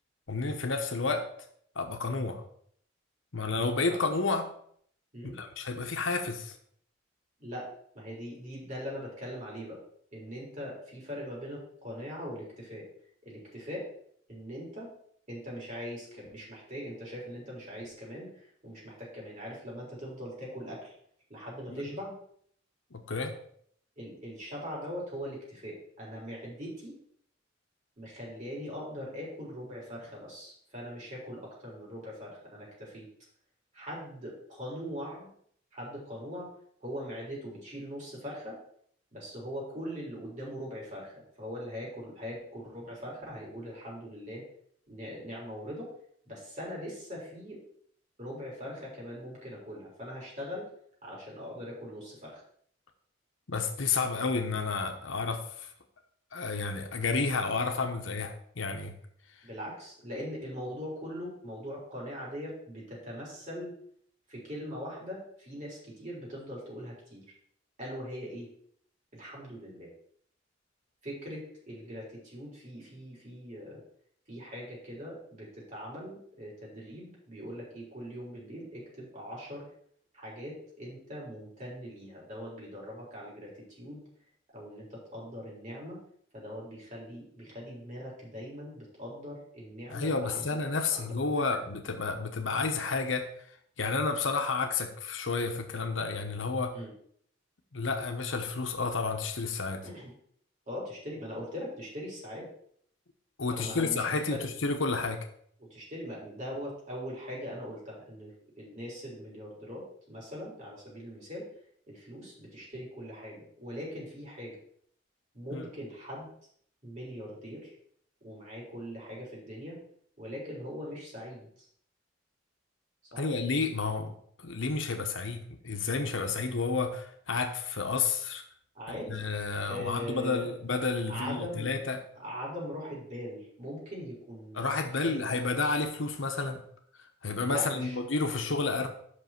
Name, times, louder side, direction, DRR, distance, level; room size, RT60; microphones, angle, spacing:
voice 1, 0.3-1.2 1.7-2.4 3.3-4.4 5.4-6.6 21.7-21.8 22.9-23.3 53.5-55.7 56.3-58.9 89.9-93.3 93.8-96.7 97.7-99.8 103.4-105.3 115.5-115.6 123.2-128.4 128.9-132.0 134.5-136.6 137.2-138.9, left 4 dB, 80° left, 5 dB, 1.0 m, -31 dB
voice 2, 7.9-9.8 10.1-12.9 13.2-13.9 14.3-14.9 15.3-20.9 21.3-22.1 24.0-26.9 28.0-33.1 33.7-35.3 35.7-36.5 36.8-38.6 39.1-44.4 44.9-45.9 46.3-47.6 48.2-50.7 51.0-52.4 59.4-63.7 64.3-67.2 67.8-68.5 69.1-69.9 71.0-73.8 74.3-79.7 80.1-84.0 84.5-86.0 86.3-90.5 90.9-91.5 92.5-92.6 96.7-96.9 99.6-100.1 100.7-102.5 103.5-104.5 105.6-111.5 111.9-114.6 115.3-116.3 116.8-117.7 118.2-119.8 120.2-121.7 123.1-123.3 128.7-129.2 129.7-130.5 131.1-131.8 132.1-135.4 137.4-138.0, equal, 40° right, -4 dB, 3.9 m, -41 dB
6.0 x 5.4 x 5.9 m, 0.63 s
head